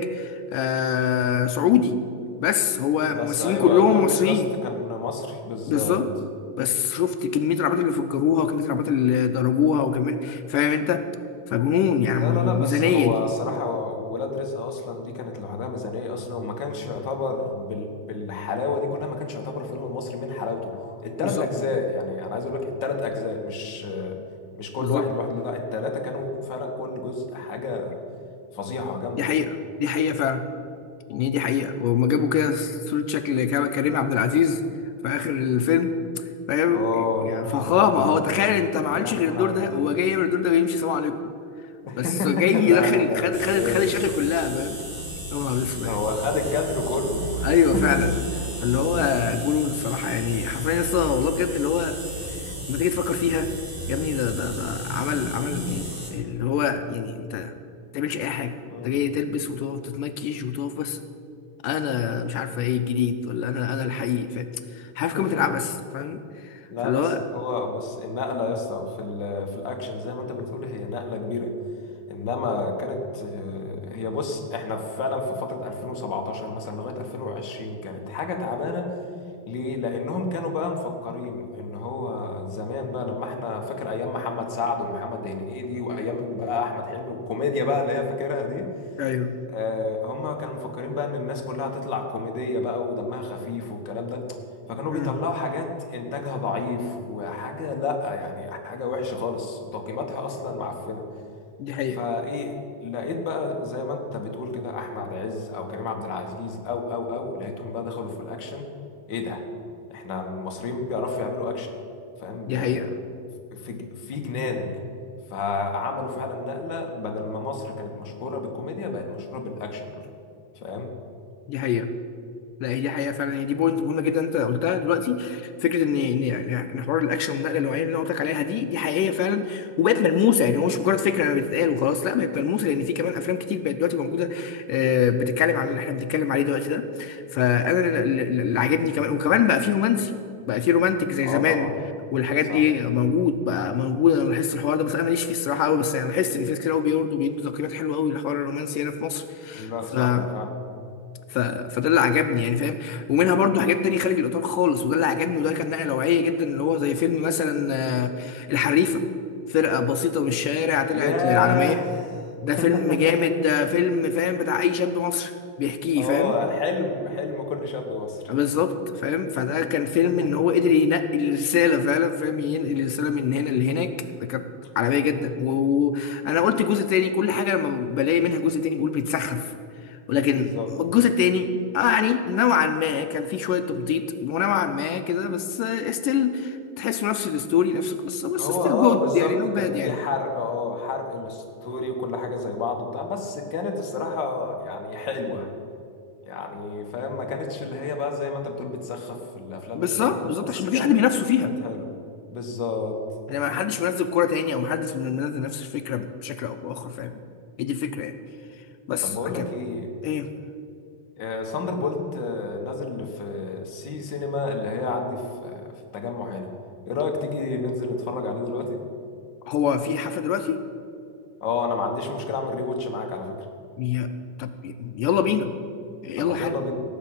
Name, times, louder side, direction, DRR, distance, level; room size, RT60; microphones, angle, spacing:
voice 1, 0.0-2.0 2.4-4.5 5.7-6.1 6.6-11.0 11.5-13.3 21.2-21.5 24.8-25.1 29.2-29.5 29.8-30.4 31.1-34.6 35.0-36.0 36.5-41.2 42.0-44.8 45.3-46.0 47.4-48.1 48.6-52.0 52.7-53.5 53.9-57.5 57.9-58.6 58.8-61.0 61.6-64.5 64.7-67.2 89.0-89.4 94.9-95.1 101.6-102.0 112.5-112.9 121.5-121.9 122.6-140.1 140.5-141.7 142.1-150.3 151.3-159.0 159.5-161.8 162.4-165.3 165.6-166.3 168.3-173.9 174.2-174.4 174.8-179.5 179.9-181.5 181.7-189.9 199.8-201.5 203.3-207.2 207.6-208.1 208.9-209.5 210.0-210.3 219.5-220.7 223.8-224.1 224.4-225.5 226.0-226.6, left 8 dB, 80° left, 10 dB, 2.2 m, -23 dB
voice 2, 3.1-6.0 12.1-24.2 24.5-27.9 28.5-29.3 36.7-38.2 38.9-39.6 41.8-44.0 45.8-47.8 58.7-59.0 65.1-65.2 66.7-71.5 72.1-78.9 79.5-88.7 89.5-94.2 94.7-101.0 101.9-102.5 102.8-108.7 109.1-109.4 109.9-111.7 112.2-112.9 113.5-114.7 115.3-120.0 120.6-120.9 138.5-138.7 141.3-141.7 142.5-142.6 149.5-150.5 160.9-161.8 162.6-163.1 163.7-163.9 166.0-168.2 170.0-170.1 180.3-180.7 188.4-195.5 196.2-200.9 201.4-201.8 202.3-203.0 209.0-209.9 211.2-215.6 215.9-216.5 216.9-218.8 221.4-223.4 226.2-226.7, left 4 dB, 50° left, 3 dB, 1.3 m, -29 dB
sound 1, 43.3-56.1, right 1 dB, 10° right, 1.2 m, -33 dB
17.0 x 6.1 x 8.8 m, 2.5 s
omnidirectional pair, 3.8 m